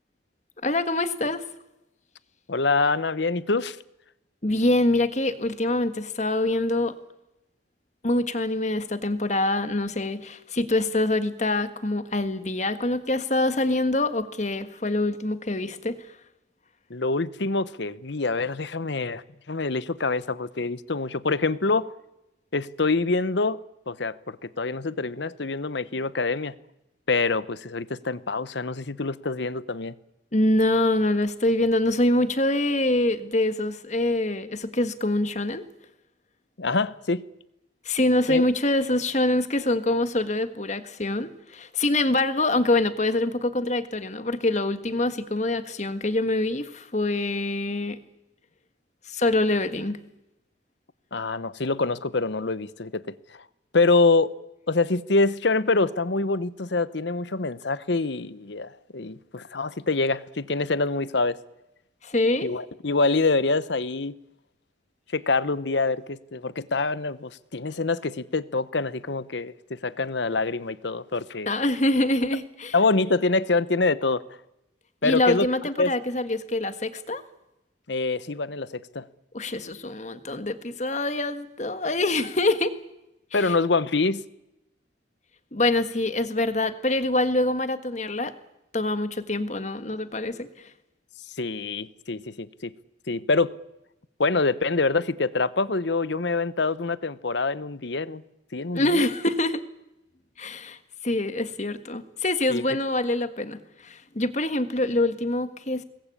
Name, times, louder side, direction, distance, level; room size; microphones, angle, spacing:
voice 1, 0.6-1.4 4.4-7.0 8.0-16.0 30.3-35.7 37.8-48.0 49.1-50.0 62.0-62.5 71.5-72.7 75.0-77.2 79.3-82.7 83.3-83.5 85.5-88.3 88.7-90.7 98.7-99.6 100.4-100.8 101.0-105.8, left 2 dB, 40° left, 1.5 m, -25 dB
voice 2, 2.5-3.8 16.9-21.9 22.5-26.5 27.1-29.9 36.6-37.2 38.3-38.4 51.1-53.4 53.7-54.3 54.7-61.4 62.4-64.2 65.1-71.5 72.7-74.2 75.0-75.5 75.8-75.9 77.9-79.1 83.3-84.2 91.4-92.7 93.1-93.6 94.2-98.2 98.5-99.0 102.5-102.6, left 3 dB, 65° left, 0.9 m, -25 dB
25.0 x 20.5 x 8.5 m
head